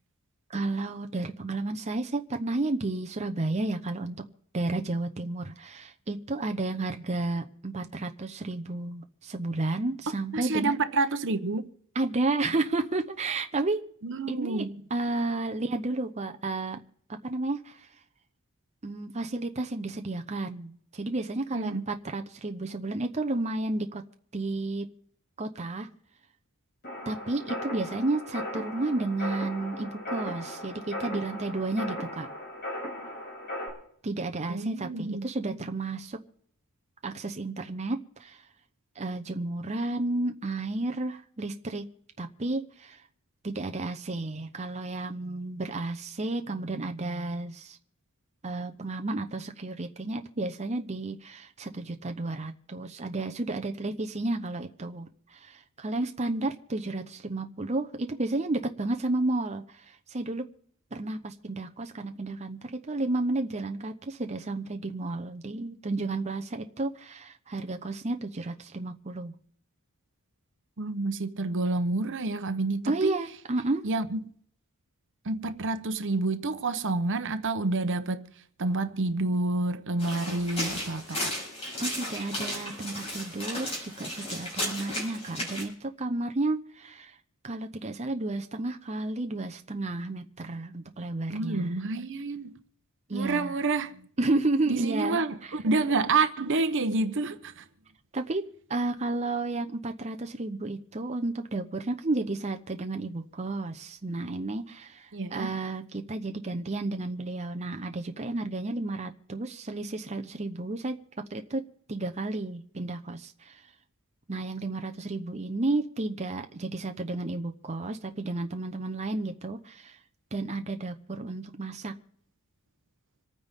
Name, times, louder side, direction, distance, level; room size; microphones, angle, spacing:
voice 1, 0.5-4.2 4.5-10.7 11.9-13.8 14.3-16.8 17.2-17.9 18.8-24.0 24.3-24.9 25.4-25.9 27.1-32.3 34.0-36.2 37.0-38.4 39.0-41.8 42.2-43.0 43.4-47.8 48.4-60.4 60.9-69.3 72.9-73.8 81.8-87.2 87.4-91.7 93.1-93.5 94.2-95.5 98.1-98.4 98.7-111.0 111.3-113.6 114.3-120.0 120.3-121.9, right 2 dB, 30° right, 0.8 m, -32 dB
voice 2, 10.3-11.7 14.0-14.8 21.5-21.9 34.5-35.6 70.8-73.2 73.8-74.2 75.2-81.3 91.3-92.5 93.1-94.1 94.7-97.7 105.1-105.6, right 3 dB, 55° right, 1.0 m, -29 dB
sound 1, 26.8-33.7, left 1 dB, 50° left, 5.8 m, -37 dB
sound 2, 80.0-85.7, left 1 dB, 30° left, 5.5 m, -34 dB
26.5 x 9.5 x 3.6 m
head